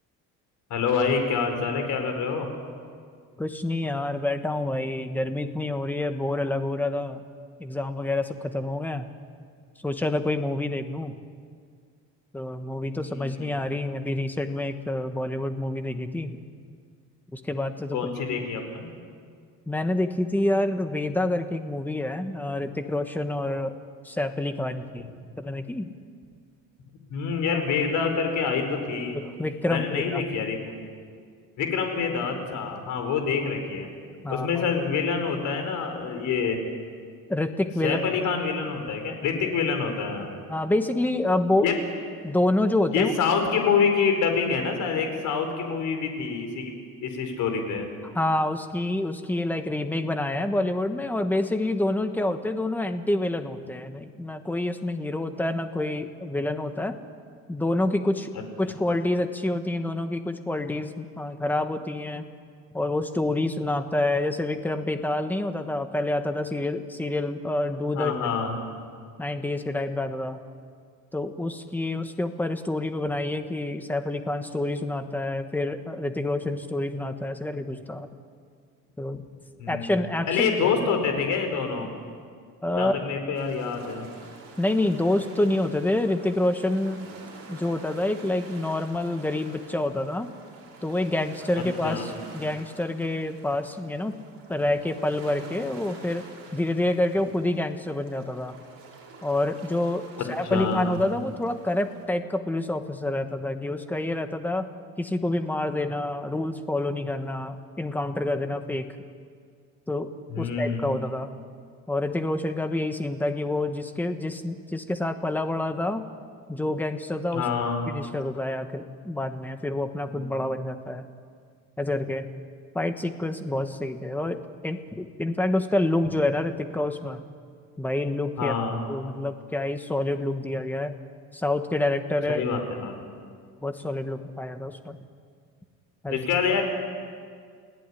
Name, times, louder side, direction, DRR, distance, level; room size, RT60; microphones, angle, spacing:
voice 1, 0.7-2.5 13.0-13.5 17.9-18.8 27.1-29.2 29.7-30.9 31.6-33.9 34.3-36.6 37.8-40.4 41.6-41.7 42.9-46.7 47.0-47.9 68.0-68.5 79.6-79.9 80.3-81.9 82.7-84.1 91.8-92.1 100.2-101.0 110.3-110.9 117.3-117.8 120.1-120.3 128.4-128.8 132.3-133.0 136.1-136.6, left 5 dB, 65° left, 5 dB, 4.9 m, -26 dB
voice 2, 3.4-7.2 7.6-9.0 9.8-11.1 12.3-16.4 17.3-18.0 19.7-23.8 24.0-25.0 25.4-25.9 29.1-30.2 34.2-34.7 37.3-38.0 40.5-41.7 42.2-43.1 48.0-57.0 57.5-62.3 62.7-68.1 69.2-70.4 71.1-78.1 79.0-79.2 79.7-80.5 82.6-82.9 84.6-87.0 87.5-90.3 90.8-94.2 94.5-96.2 96.5-98.5 99.2-104.7 105.0-108.9 109.9-111.3 111.9-116.1 116.5-117.5 117.9-121.1 121.8-122.3 122.7-127.2 127.8-128.5 128.9-131.0 131.3-132.4 133.6-135.0 136.0-136.2, left 1 dB, 5° left, 8 dB, 1.2 m, -27 dB
sound 1, 83.3-102.1, right 4 dB, 50° right, 6.6 m, -47 dB
29.5 x 18.0 x 10.0 m, 2.1 s
cardioid pair, 175°, 33 cm